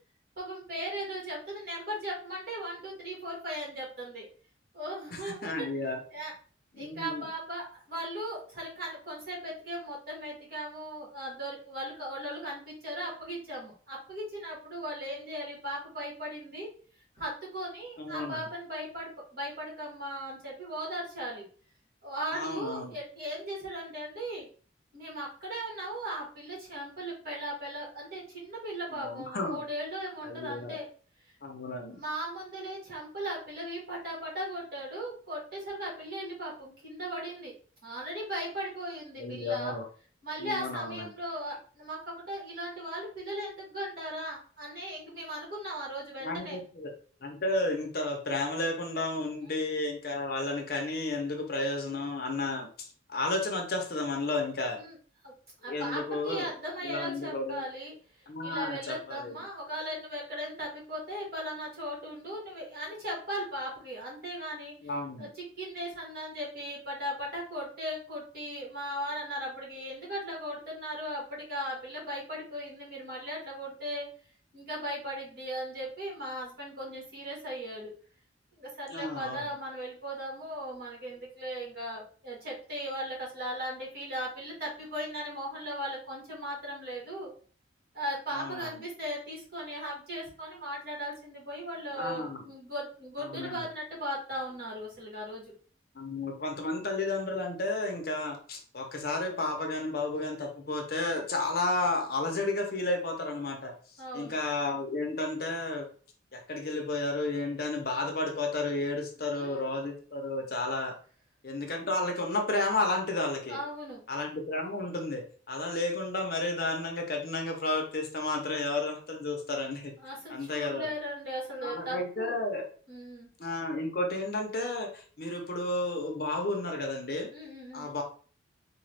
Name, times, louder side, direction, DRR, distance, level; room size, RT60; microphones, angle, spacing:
voice 1, 0.4-4.3 4.7-5.7 6.1-6.3 6.8-16.7 17.1-21.4 22.0-24.5 24.9-30.9 31.9-37.5 37.8-39.7 40.2-46.6 49.4-49.6 54.8-55.0 55.2-55.3 55.6-57.9 58.4-64.7 65.2-74.1 74.5-77.9 78.6-87.3 87.9-95.5 104.0-104.4 109.3-109.7 113.5-114.0 120.0-122.3 122.9-123.3 127.3-127.9, equal, 50° right, -4 dB, 1.6 m, -38 dB
voice 2, 5.1-6.0 6.7-7.3 18.0-18.4 22.3-22.9 28.9-29.6 30.2-30.8 31.4-32.0 39.2-39.8 40.4-41.1 46.2-46.9 47.2-52.9 53.1-54.8 55.7-56.5 56.8-57.6 58.3-59.4 64.8-65.3 78.9-79.5 88.3-88.8 91.9-92.4 93.2-93.6 95.9-103.7 104.1-105.9 106.3-111.0 111.4-113.6 114.1-119.9 120.3-120.9 121.6-122.6 123.4-127.3 127.7-128.0, left 2 dB, 55° left, 3 dB, 0.7 m, -32 dB
3.7 x 2.2 x 3.2 m, 0.42 s
head